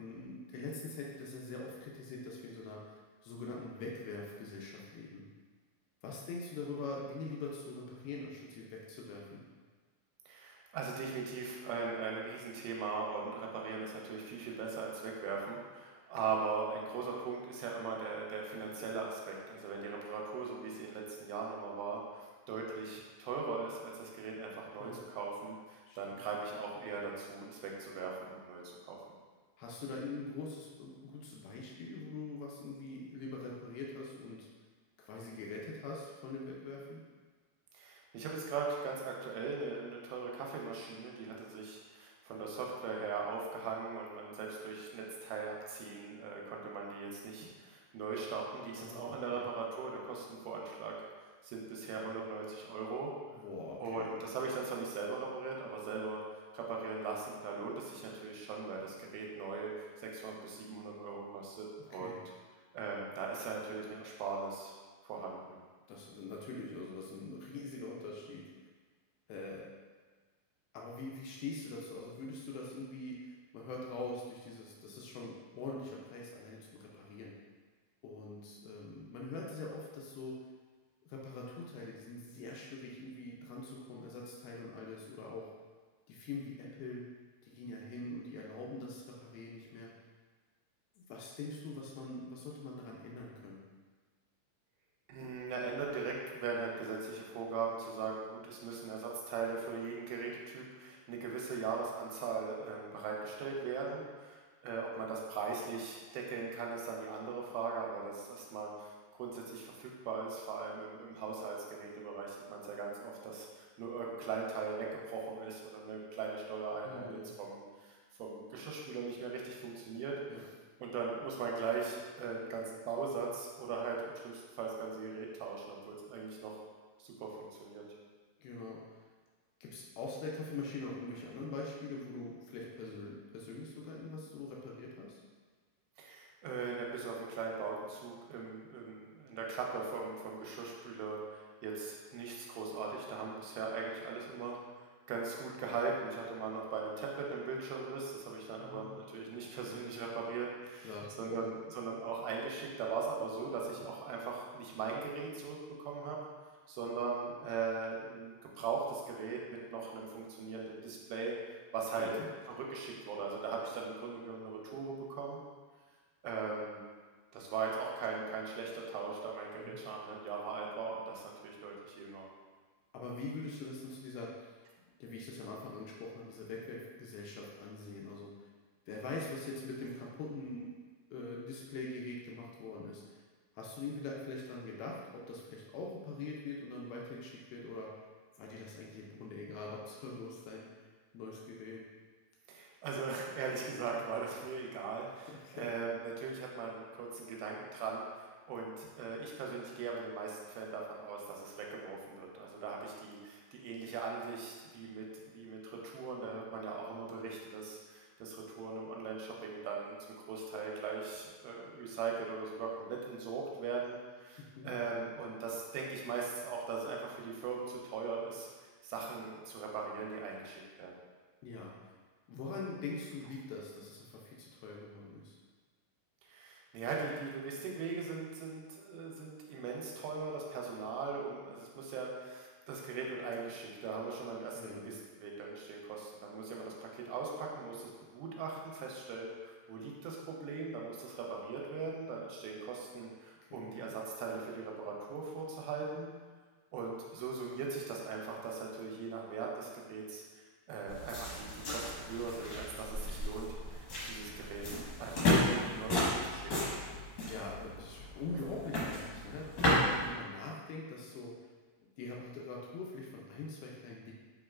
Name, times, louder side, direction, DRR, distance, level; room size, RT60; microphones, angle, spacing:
voice 1, 0.0-5.3 6.0-9.4 24.8-25.0 25.9-26.2 29.6-34.5 35.0-37.0 48.8-49.5 53.3-54.1 61.8-62.2 65.9-68.5 69.3-69.7 70.7-77.4 78.0-80.3 81.0-85.5 86.1-87.0 87.4-89.9 91.0-93.6 116.8-117.3 120.3-120.4 128.4-128.8 129.6-135.2 148.6-149.0 150.8-151.4 162.0-162.3 169.6-169.8 172.9-174.5 175.0-178.3 178.9-180.7 181.1-183.2 183.5-187.9 188.4-190.9 191.1-191.8 195.3-195.7 214.4-214.8 221.4-221.9 222.3-225.4 234.6-234.9 243.5-243.9 257.2-261.3 262.0-264.1, left 3 dB, 90° left, -2 dB, 2.1 m, -44 dB
voice 2, 10.3-29.0 37.7-51.0 51.4-53.1 53.8-62.2 62.7-64.7 65.0-65.6 95.1-108.9 109.2-120.2 120.8-126.6 127.0-127.8 136.0-156.2 156.7-162.1 162.5-165.4 166.2-166.8 167.3-172.3 192.5-210.0 210.3-218.5 218.8-220.9 226.2-246.1 246.7-256.7, right 5 dB, 85° right, -1 dB, 2.7 m, -40 dB
sound 1, 250.9-260.1, left 1 dB, 70° left, 1.6 m, -34 dB
7.2 x 3.0 x 2.4 m, 1.4 s
omnidirectional pair, 5.0 m